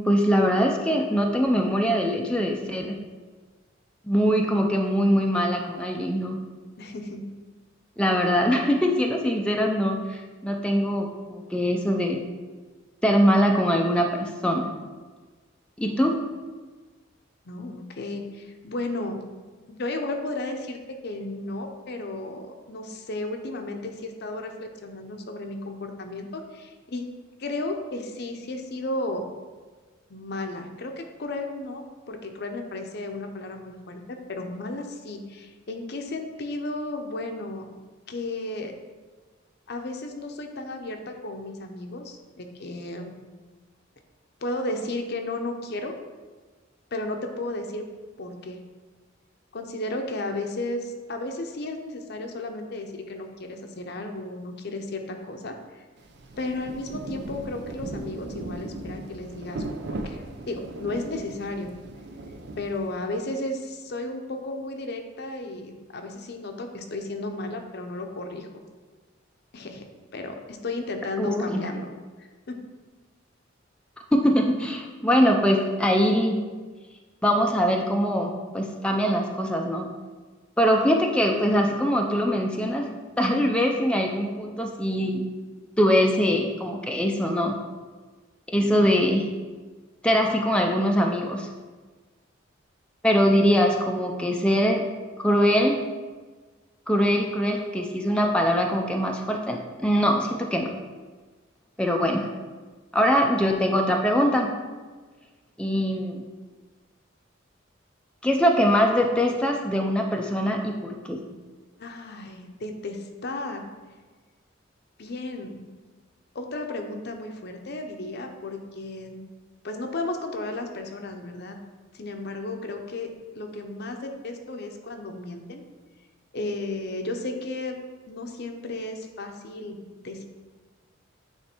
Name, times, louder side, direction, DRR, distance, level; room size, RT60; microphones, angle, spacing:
voice 1, 0.0-3.0 4.1-6.4 8.0-12.2 13.0-14.7 15.8-16.2 71.2-71.6 74.1-76.4 77.2-79.9 80.6-82.9 83.2-85.3 85.8-87.6 88.5-89.3 90.0-91.5 93.0-94.9 95.2-95.8 96.9-100.7 101.8-102.3 102.9-104.5 105.6-106.2 108.2-111.2, equal, 5° left, 1 dB, 0.5 m, -22 dB
voice 2, 6.8-7.2 17.4-19.2 19.7-27.1 27.4-29.3 30.1-37.7 38.1-38.8 39.7-43.2 44.4-46.0 46.9-47.9 48.2-48.6 49.5-55.9 56.4-61.8 62.6-68.6 69.5-69.9 70.1-71.9 72.2-72.6 111.8-113.7 115.0-115.6 116.3-119.3 119.6-121.6 121.9-125.6 126.3-127.8 128.1-130.2, left 2 dB, 55° left, 4 dB, 0.7 m, -34 dB
Rain, 56.0-63.2, right 2 dB, 60° right, 0.6 m, -38 dB
9.2 x 3.2 x 4.5 m, 1.4 s
head